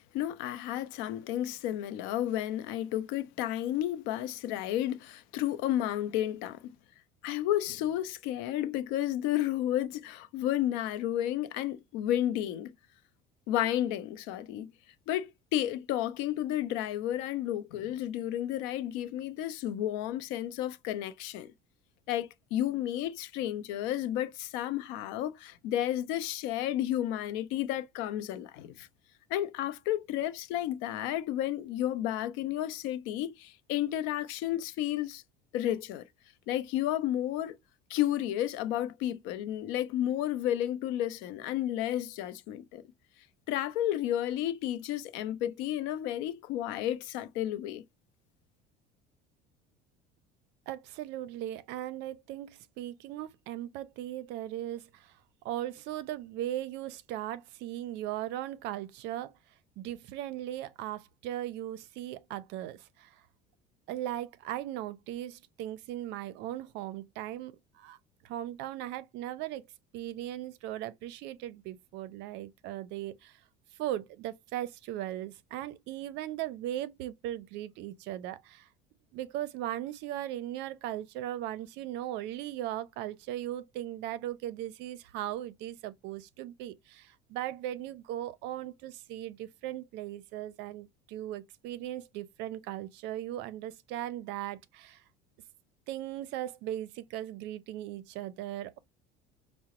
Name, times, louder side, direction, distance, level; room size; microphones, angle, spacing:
voice 1, 0.1-6.7 7.2-12.7 13.5-14.7 15.1-21.5 22.1-28.9 29.3-35.2 35.5-36.0 36.5-37.6 37.9-42.8 43.5-47.8, left 12 dB, 70° left, 0.5 m, -32 dB
voice 2, 50.7-55.2 55.4-59.3 59.8-63.2 63.9-68.0 68.2-69.6 69.9-73.4 73.8-78.7 79.1-95.0 95.9-98.8, right 13 dB, 60° right, 0.5 m, -38 dB
4.8 x 2.0 x 2.9 m
cardioid pair, 150°, 20 cm